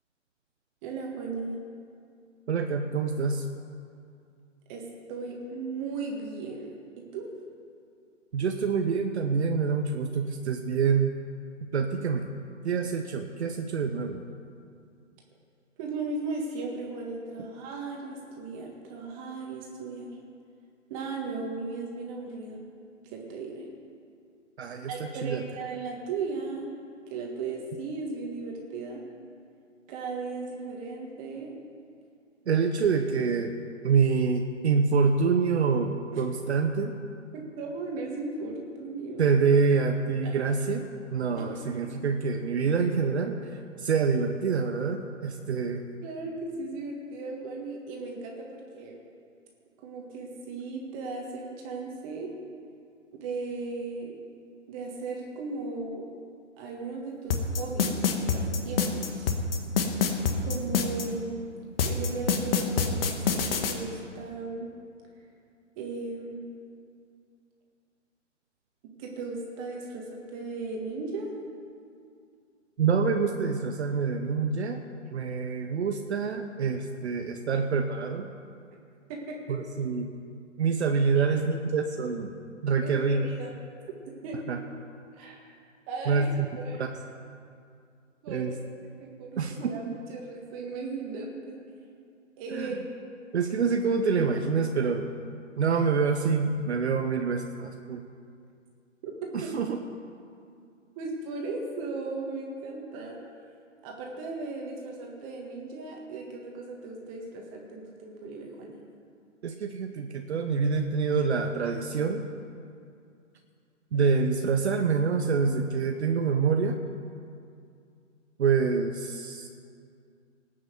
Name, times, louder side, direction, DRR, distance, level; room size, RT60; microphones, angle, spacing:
voice 1, 0.8-1.6 4.7-4.8 5.1-7.3 12.7-12.9 15.8-20.1 20.9-22.6 23.1-23.7 24.9-26.7 27.1-29.1 29.9-31.6 36.1-36.2 37.3-39.2 40.2-40.4 41.4-41.5 41.8-41.9 46.0-49.0 49.8-52.3 53.2-54.2 54.7-56.1 56.6-59.3 60.4-61.4 61.8-64.7 65.8-66.4 69.0-71.4 79.1-79.6 81.2-81.3 82.8-83.5 84.2-84.4 85.2-85.6 85.9-86.3 86.6-86.8 88.2-88.5 89.0-91.6 92.4-92.8 99.0-99.1 99.4-99.5 101.0-103.2 103.8-108.8, right 3 dB, 25° right, 0 dB, 1.8 m, -36 dB
voice 2, 2.5-3.4 8.3-11.1 11.7-12.3 12.6-14.2 24.6-25.4 32.5-33.5 33.8-37.0 39.2-43.4 43.8-45.8 72.8-74.8 75.1-78.3 79.8-80.1 80.6-82.3 82.6-83.3 84.5-84.6 86.1-86.3 86.8-86.9 88.3-88.5 89.4-90.0 92.5-92.8 93.3-95.1 95.6-98.0 99.3-99.8 109.4-112.2 113.9-116.8 118.4-119.5, right 5 dB, 60° right, 5 dB, 1.0 m, -26 dB
sound 1, 57.3-61.1 61.8-63.7, left 6 dB, 45° left, 1.5 m, -25 dB
19.0 x 6.3 x 7.9 m, 2.3 s
figure-of-eight pair, 135°, 38 cm